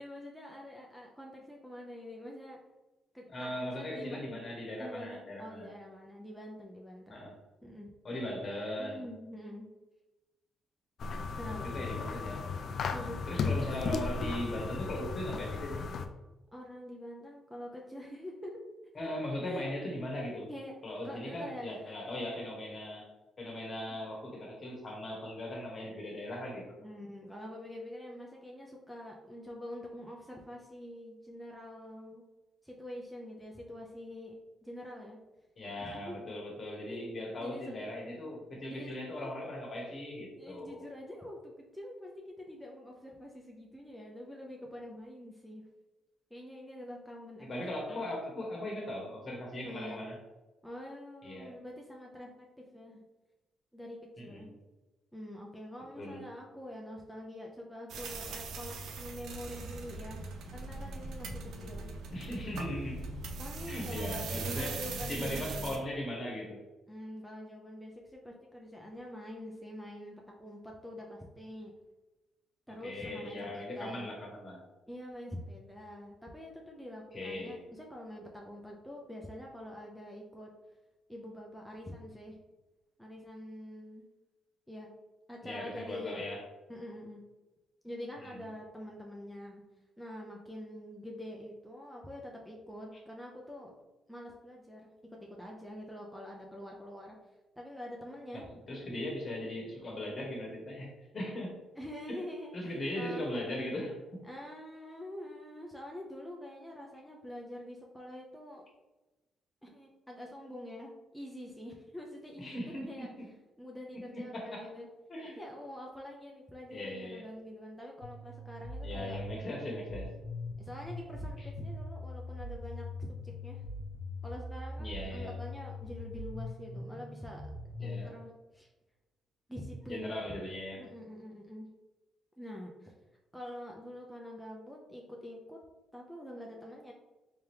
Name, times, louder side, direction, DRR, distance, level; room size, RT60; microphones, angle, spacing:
voice 1, 0.0-2.6 3.1-4.4 4.8-7.3 7.6-7.9 8.8-9.7 11.4-11.9 12.9-13.2 16.5-18.5 19.0-19.1 19.4-19.7 20.5-20.7 21.0-22.0 26.8-32.2 32.6-34.3 34.6-35.2 35.8-36.2 36.9-37.1 37.4-37.8 38.6-39.3 39.9-40.0 40.4-45.6 46.3-47.5 47.9-48.0 49.6-50.1 50.6-53.0 53.7-54.5 55.1-60.2 60.5-61.9 63.4-65.3 66.9-71.7 72.7-74.1 74.9-80.5 81.1-82.4 83.0-84.1 84.7-84.9 85.3-86.2 86.7-87.2 87.8-89.6 90.0-93.7 94.1-94.9 95.3-97.2 97.6-98.5 101.8-103.3 104.2-108.6 109.6-113.1 113.6-114.9 115.4-119.2 120.6-123.7 124.2-127.4 127.8-128.7 129.5-130.4 130.8-131.7 132.4-132.9 133.3-135.6 135.9-136.9, left 1 dB, ahead, -2 dB, 0.5 m, -45 dB
voice 2, 3.3-5.7 7.1-7.3 8.0-9.0 11.4-12.5 13.3-15.9 18.9-20.5 20.8-23.1 23.4-26.7 35.6-40.9 47.4-50.2 51.2-51.5 54.2-54.5 56.0-56.3 62.1-63.1 63.7-64.8 65.1-66.6 72.8-74.6 77.1-77.6 85.4-86.4 88.2-88.4 98.3-101.6 102.1-102.2 102.5-104.2 112.4-113.3 114.1-114.7 115.1-115.4 116.7-117.2 118.8-120.1 121.4-121.5 124.8-125.4 127.8-128.1 129.9-130.9, left 1 dB, 40° left, 0 dB, 1.1 m, -39 dB
sound 1, 11.0-16.1, left 4 dB, 60° left, 0.3 m, -35 dB
sound 2, 57.9-65.8, right 3 dB, 80° right, 0.5 m, -40 dB
sound 3, 118.0-128.0, left 2 dB, 85° left, 0.7 m, -42 dB
3.5 x 2.8 x 3.4 m, 1.1 s
cardioid pair, 90°, 0 cm